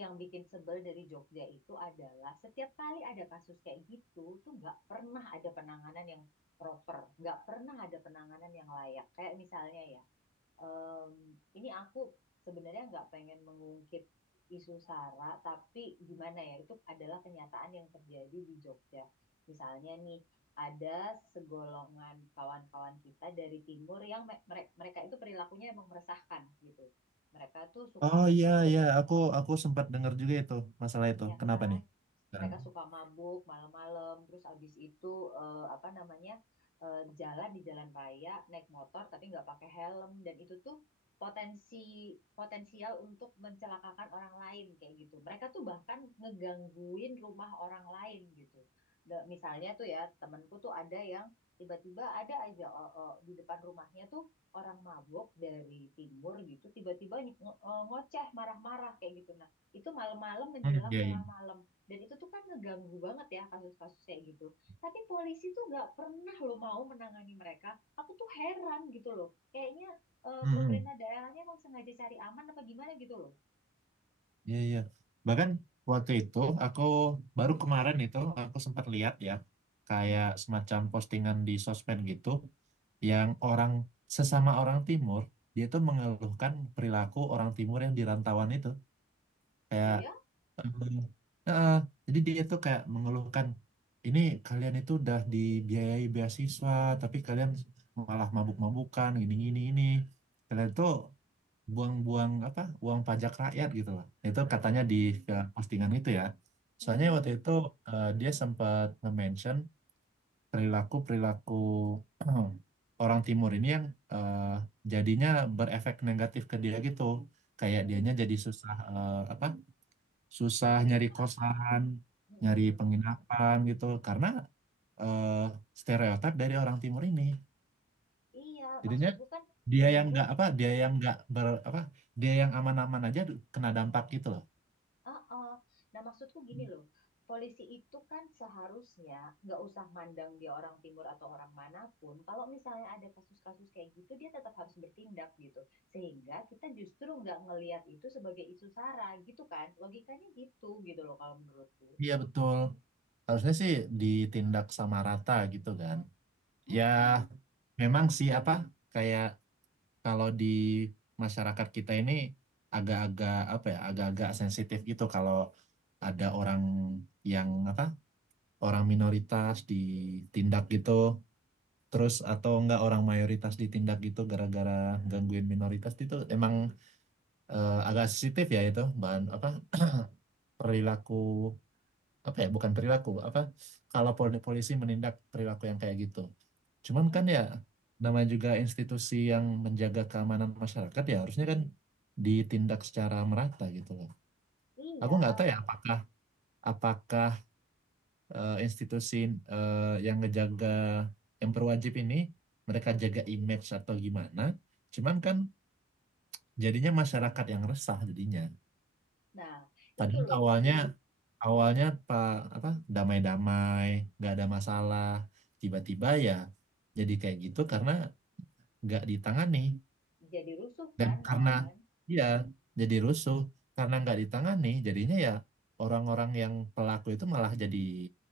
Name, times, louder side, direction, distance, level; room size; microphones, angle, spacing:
voice 1, 0.0-6.3 6.6-10.0 10.6-12.2 12.5-14.0 14.5-19.1 19.5-20.2 20.6-26.9 27.3-28.2 31.2-31.8 32.4-36.4 36.8-40.8 41.2-48.6 49.0-51.3 51.6-54.3 54.5-59.5 59.7-64.5 64.8-70.0 70.2-73.3 89.8-90.2 104.6-104.9 106.8-107.4 117.8-118.2 120.6-121.3 122.3-122.8 128.3-129.4 129.8-130.2 135.0-136.9 137.3-145.6 145.9-152.0 156.7-157.3 186.9-187.2 194.8-195.4 209.3-210.9 220.2-221.8, left 2 dB, 45° left, 1.0 m, -45 dB
voice 2, 28.0-31.8 32.3-32.5 60.6-61.2 70.4-70.8 74.5-74.9 75.2-75.6 75.9-79.4 79.9-82.4 83.0-85.3 85.6-88.8 89.7-90.0 90.6-91.1 91.5-93.6 94.0-97.6 98.0-100.1 100.5-101.1 101.7-106.3 106.8-109.7 110.5-112.6 113.0-117.3 117.6-119.6 120.3-122.0 122.4-124.5 125.0-125.6 125.9-127.4 128.8-129.2 129.7-131.9 132.2-134.4 136.6-136.7 152.0-152.8 153.3-156.1 156.7-157.3 157.8-158.7 158.9-159.3 160.0-160.9 161.2-162.3 162.7-165.5 166.0-168.0 168.6-171.2 171.9-176.8 177.5-180.1 180.6-181.5 182.2-186.3 186.8-187.6 188.0-191.7 192.2-194.1 195.0-196.0 196.6-197.4 198.3-201.1 201.4-202.3 202.7-204.6 204.9-205.5 206.6-208.6 210.0-210.9 211.4-215.3 215.6-216.5 217.0-218.1 218.8-219.8 221.0-221.7 222.1-223.5 223.8-225.4 225.8-228.1, right 4 dB, 35° right, 0.3 m, -31 dB
3.1 x 2.6 x 3.6 m
head